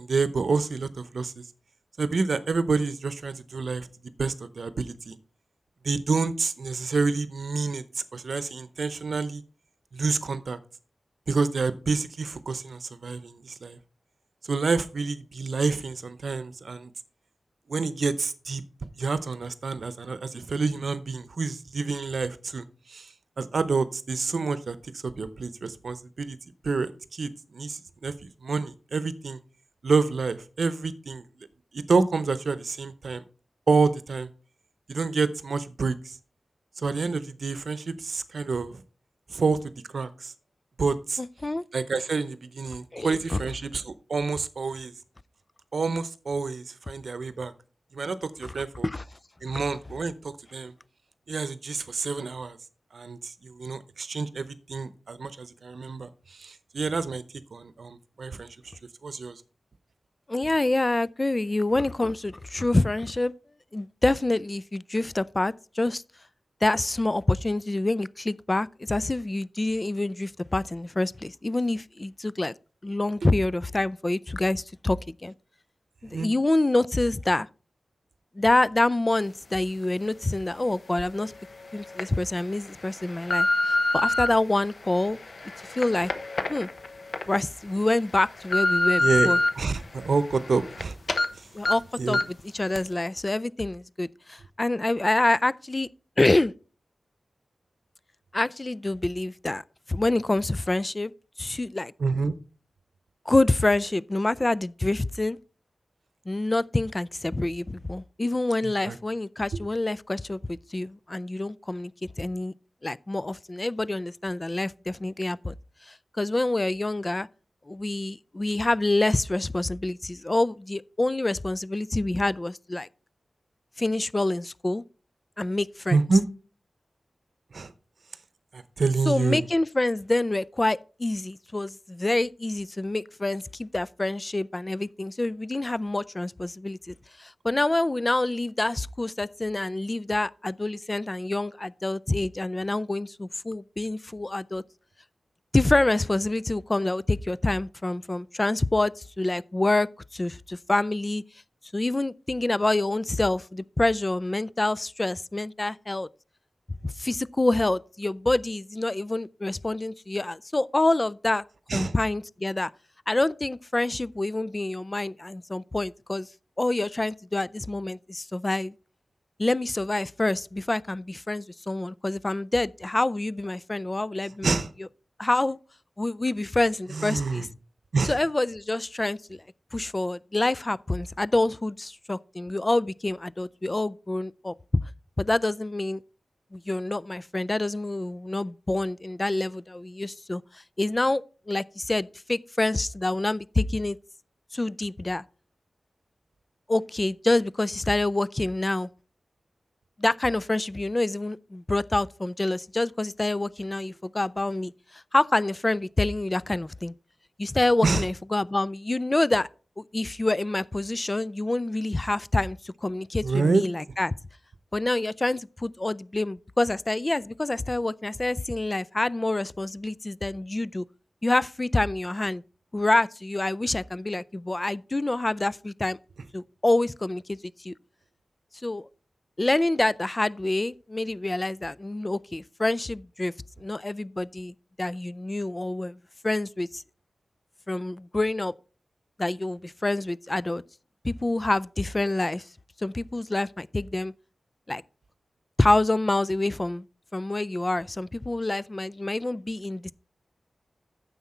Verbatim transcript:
there, but also a lot of losses. So I believe that everybody is just trying to do life to the best of their ability. They don't necessarily mean it, or should I say intentionally lose contact because they are basically focusing on surviving this life. So life really be lifing sometimes, and when it gets deep, you have to understand as an, as a fellow human being who is living life too. As adults, there's so much that takes up your plate: responsibility, parents, kids, nieces, nephews, money, everything, love life, everything. It all comes at you at the same time, all the time. You don't get much breaks. So at the end of the day, friendships kind of fall to the cracks. But Mm-hmm. like I said in the beginning, quality friendships will almost always, almost always find their way back. You might not talk to your friend for a month, but when you talk to them, you guys will gist for seven hours and you you know exchange everything as much as you can remember. So yeah, that's my take on um why friendships drift. What's yours? Yeah, yeah, I agree with you. When it comes to true friendship, definitely if you drift apart, just that small opportunity when you click back, it's as if you didn't even drift apart in the first place. Even if it took like long period of time for you two guys to talk again, you Hmm. won't notice that that that month that you were noticing that, oh god, I've not spoken to this person, I miss this person in my life. But after that one call, it will feel like, hmm, we're s- we went back to where we were Yeah, before. we're all caught up. We're all caught Yeah. up with each other's life, so everything is good. And i i, I actually I actually do believe that when it comes to friendship, to like Mm-hmm. good friendship, no matter the drifting, nothing can separate you people. Even when life, Exactly. when you catch, when life catch up with you and you don't communicate any like more often, everybody understands that life definitely happens. Because when we're younger, we we have less responsibilities. All the only responsibility we had was to like finish well in school and make friends. Mm-hmm. I'm telling So you. making friends then were quite easy. It was very easy to make friends, keep that friendship and everything. So we didn't have much responsibilities. But now when we now leave that school setting and leave that adolescent and young adult age and we're now going to full being full adults, different responsibility will come that will take your time from from transport to like work to to family to even thinking about your own self, the pressure, mental stress, mental health, physical health, your body is not even responding to you. So all of that combined together, I don't think friendship will even be in your mind at some point because all you're trying to do at this moment is survive. Let me survive first before I can be friends with someone. Because if I'm dead, how will you be my friend, or how will I be my your, how will we be friends in the first place? So everybody's just trying to like push forward. Life happens. Adulthood struck them. We all became adults. We all grown up. But that doesn't mean you're not my friend. That doesn't mean we will not bond in that level that we used to. It's now, like you said, fake friends that will not be taking it too deep that okay, just because you started working now, that kind of friendship you know is even brought out from jealousy. Just because you started working now, you forgot about me. How can a friend be telling you that kind of thing? You started working and you forgot about me. You know that if you were in my position, you won't really have time to communicate with me Right? like that. But now you're trying to put all the blame because I started, yes, because I started working, I started seeing life, I had more responsibilities than you do. You have free time in your hand. Hurrah to you. I wish I can be like you, but I do not have that free time to always communicate with you. So learning that the hard way made it realize that mm, okay, friendship drifts. Not everybody that you knew or were friends with from growing up that you will be friends with adults. People have different lives. Some people's life might take them like thousand miles away from from where you are. Some people's life might might even be in the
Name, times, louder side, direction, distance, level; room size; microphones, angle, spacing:
voice 1, 0.0-1.4 2.0-5.2 5.8-9.4 9.9-10.6 11.3-13.8 14.4-16.9 17.7-18.6 18.9-23.1 23.4-26.4 26.6-29.4 29.8-31.5 31.7-33.2 33.7-34.3 34.9-36.2 36.8-38.8 39.3-40.3 40.8-41.2 41.7-44.9 45.7-47.5 47.9-48.9 49.4-50.7 51.3-52.6 52.9-57.2 57.5-58.5 59.0-59.4 76.1-76.3 89.0-91.0 91.4-91.5 92.0-92.2 102.0-102.4 108.6-109.0 125.9-126.2 127.5-127.7 128.5-129.4 161.7-161.9 174.4-174.7 176.9-177.5 177.9-178.1 207.8-208.0 213.2-213.6, right 4 dB, 75° right, 0.7 m, -28 dB
voice 2, 41.2-41.6 42.9-43.4 48.8-49.0 49.5-49.6 60.3-63.3 63.7-66.0 66.6-72.5 72.8-75.0 75.2-75.3 76.0-77.5 78.4-81.3 81.7-85.2 85.6-86.1 86.5-86.7 87.3-89.4 91.5-92.2 92.5-95.9 96.2-96.5 98.3-99.6 99.9-101.1 101.4-101.9 103.3-105.4 106.3-111.9 112.2-112.5 112.8-115.5 115.9-117.3 117.7-122.9 123.8-124.8 125.4-126.0 129.1-136.9 137.2-144.6 145.5-148.9 149.2-151.2 151.7-156.1 156.8-161.4 161.7-162.7 163.1-166.3 166.6-168.7 169.4-174.5 175.2-175.6 176.0-177.5 178.0-179.4 179.7-184.5 185.2-186.0 186.5-194.0 194.5-195.2 196.7-198.9 200.0-206.9 207.4-209.5 209.8-214.1 214.7-220.8 221.2-222.4 222.7-226.0 226.3-227.4 227.6-227.7 228.6-228.9 229.4-233.3 233.6-236.0 236.2-236.8 237.7-238.5 239.2-240.6 241.0-242.4 242.8-244.1 244.7-244.8 245.6-246.8 247.1-249.9, left 2 dB, 25° left, 0.3 m, -27 dB
sound 1, 81.0-81.1 81.7-82.0 82.7-84.3 84.9-87.2 87.7-87.8 88.2-89.5 89.9-90.8 91.1-91.3 91.7-91.8 92.1-92.4 92.8-92.9, left 2 dB, 60° left, 0.9 m, -25 dB
9.5 x 7.0 x 4.3 m
wide cardioid pair, 95°, 0 cm